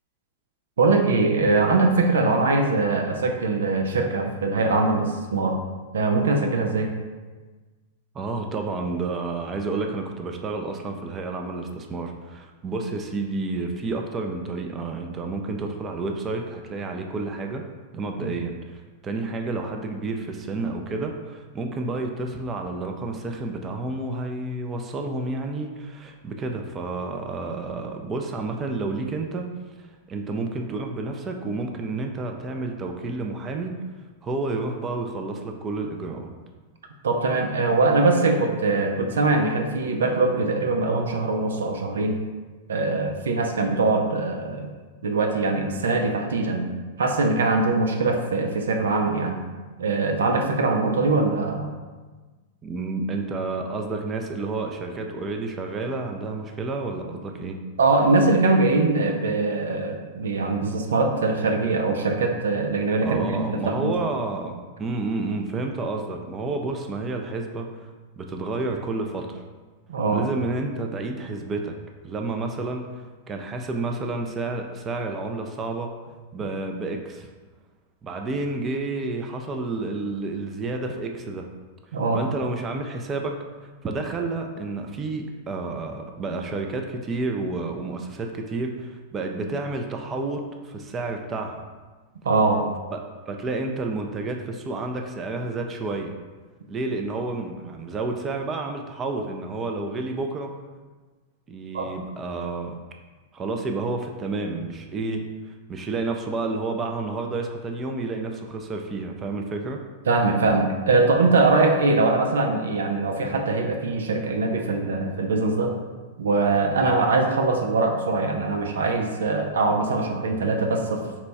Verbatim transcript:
بقول لك ايه، آه، عندك فكرة لو انا عايز آه، اسجل آه، شركة في الهيئة العامة للاستثمار. آه، ممكن اسجلها ازاي؟ اه طبعا ده. عايز اقول لك انا كنت بشتغل اصلا في الهيئه العامه للاستثمار. بص يا سيدي، في اكتر من طريقه. انت ممكن تدخل على الويب سايت هتلاقي عليه كل حاجه. ده مبدئيا. تاني حاجه، لو حد كبير في السن او كده ممكن بقى يتصل على الرقم الساخن بتاعهم وهيوصلهم يعني بكده. ف بص عامه لو ليك انت انت ممكن تروح بنفسك، وممكن ان انت تعمل توكيل لمحامي هو يروح بقى ويخلص لك كل الاجراءات. طب تمام. آه، وانا بس كنت آه، كنت سامع ان كان في باك لوج تقريبا بقالهم شهر ونص او شهرين. آه، في ناس كانت بتقعد آه، دلوقتي يعني السنة دي تحديدا. حاسس ان كان عندهم مشكلة في في سير العمل يعني. آه، انت عندك فكرة عن النقطة دي ولا؟ مم، انت قصدك ناس اللي هو شركات اوريدي شغالة عندها مشكلة، ولا قصدك ايه؟ اه، الناس اللي كانوا جايين ب... ب... يعني باستثمارات خارجية او الشركات الأجنبية اللي كانت جايين اه ما تدفع فلوس. هو امم فهمت قصدك. ما هو بص، ما هي الحسبة بتتغير كل فترة. اه، لازم ان انت تعيد حسبتك لما مثلا كان حاسب مثلا سعر سعر العملة الصعبة ب... باكس. بعدين جه حصل ال- الزيادة في اكس ده. فانت اه، لو مش عامل حسابك، فده خلى ان في آه، بقى شركات كتير و- ومؤسسات كتير بقت بتعمل تحوط في السعر بتاعها. اه، ف- فتلاقي انت المنتجات في السوق عندك سعرها زاد شوية. ليه؟ لان هو م- مزود سعر بقى، عامل تحوط ان هو لو غلي بكرة يبقى خلاص، يبقى هو في التمام. مش ايه، مش يلاقي نفسه بقى اللي هو باعها النهارده يصحى تاني يوم يلاقي نفسه خسر فيها. فاهم الفكرة؟ فاهمك فاهمك. آه، طب انت رايك ايه لو انا مثلا، يعني لو في حد هيبقى فيه شركه اجنبي في ال- في البيزنس ده، وانا عايز اخلص الورق بسرعه، يعني انا مش عايز آه، اقعد مثلا شهرين ثلاثه بس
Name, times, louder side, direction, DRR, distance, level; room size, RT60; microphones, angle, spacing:
voice 1, 0.8-5.6 5.9-6.9 18.2-18.3 37.0-42.2 42.7-44.7 45.0-46.7 47.0-49.4 49.8-51.7 57.8-63.9 69.9-70.3 81.9-82.2 92.2-92.6 101.7-101.9 110.1-115.8 116.2-121.1, right 3 dB, 85° right, 4 dB, 0.5 m, -22 dB
voice 2, 8.1-17.6 17.9-29.5 29.8-33.7 34.2-36.3 52.6-57.6 63.0-67.9 68.2-69.4 70.1-71.7 72.0-75.9 76.3-77.3 78.0-81.5 82.1-83.4 83.8-91.6 92.9-93.0 93.3-96.1 96.7-100.5 101.5-102.8 103.3-109.8, right 3 dB, 25° right, 3 dB, 0.4 m, -30 dB
4.2 x 2.2 x 4.0 m, 1.3 s
hypercardioid pair, 115°, 0 cm